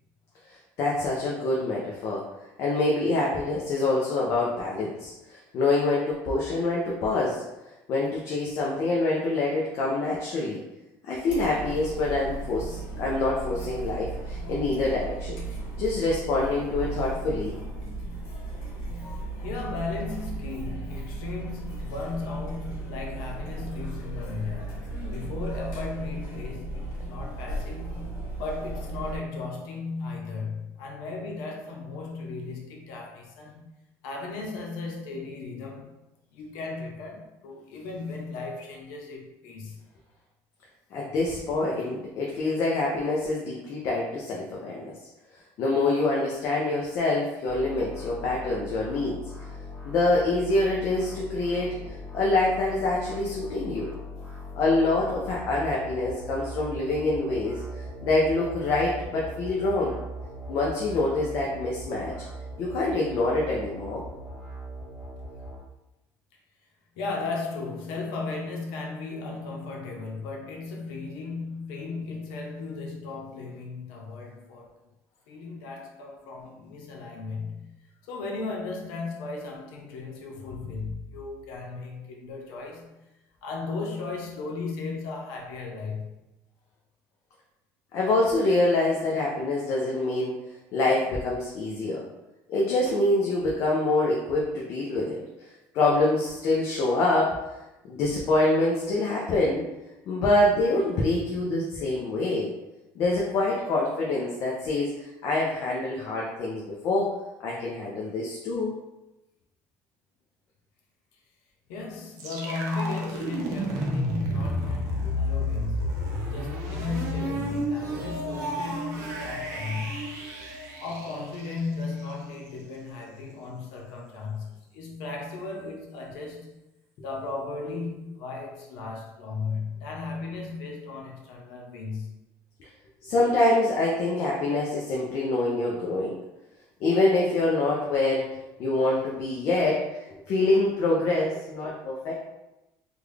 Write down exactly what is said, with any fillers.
That's such a good metaphor. And maybe happiness is also about balance, knowing when to push and when to pause, when to chase something and when to let it come naturally. I feel happiest when I'm force I'm not forcing life in either direction, just responding to it thoughtfully. Yeah, balance is key. Extremes burns out like happiness lives in the middle. Before effort meets grace, it's not passive, but it's not exhausting either. And maybe that's the most realistic definition. Happiness as a steady rhythm you can return to even when life changes its pace. At this point, it feels like happiness is deeply tied to self awareness. The more you understand yourself, your limits, your patterns, your needs, the easier it is to create a life that is actually suiting you. A lot of ha- unhappiness comes from living in ways that look right but feel wrong. Once you notice that mismatch, you can't ignore it anymore. Yeah, that's true. Self awareness can be uncomfortable, but it's a freeing freeing itself you to stop blaming the world for feeling that's come from misalignment. So when you understand why something drains you fulfill, you can make kinder choice, and those choice slowly shapes a happier life. I've also realized that happiness doesn't mean life becomes easier. It just means you become more equipped to deal with it. Problems still show up, disappointments still happen, but they don't break you the same way. There's a quiet confidence that says, I have handled hard things before, I can handle this too. Yes, the confidence change everything, not arrogance, just inner stability. Happiness slowly builds that kind of confidence does not need depend heavily on circumstances. It's flexible, it's adjusts the probably why it's lasts longer than happiness based on external wins. Sometimes I think happiness is simply knowing you're growing. Even if you're not where you want to be yet, feeling progress, not perfect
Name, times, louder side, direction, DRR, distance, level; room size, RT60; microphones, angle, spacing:
voice 1, 0.5-2.3 2.6-7.4 7.9-10.6 11.0-15.3 15.8-17.5 40.9-44.9 45.6-49.2 49.8-51.7 52.1-53.9 54.6-57.6 58.0-59.9 60.5-62.2 62.6-64.0 87.9-90.4 90.7-92.0 92.5-95.2 95.7-97.4 97.9-99.6 100.1-102.5 103.0-107.1 107.4-108.7 133.0-136.2 136.8-139.9 140.3-142.1, left 2 dB, 45° left, -3 dB, 0.5 m, -25 dB
Chatter, 11.3-29.2, right 2 dB, 60° left, 1.3 m, -35 dB
voice 2, 19.4-28.0 28.4-33.6 34.0-35.9 36.3-39.8 60.5-60.6 67.0-74.8 75.3-82.9 83.4-86.3 111.7-120.3 120.8-126.6 127.0-132.3, left 4 dB, 90° left, 0 dB, 0.8 m, -35 dB
sound 1, 47.5-65.6, equal, 10° left, 0.7 m, -40 dB
sound 2, 112.2-122.0, equal, 55° right, 0.7 m, -31 dB
3.5 x 2.3 x 3.2 m, 0.97 s
cardioid pair, 180°, 7 cm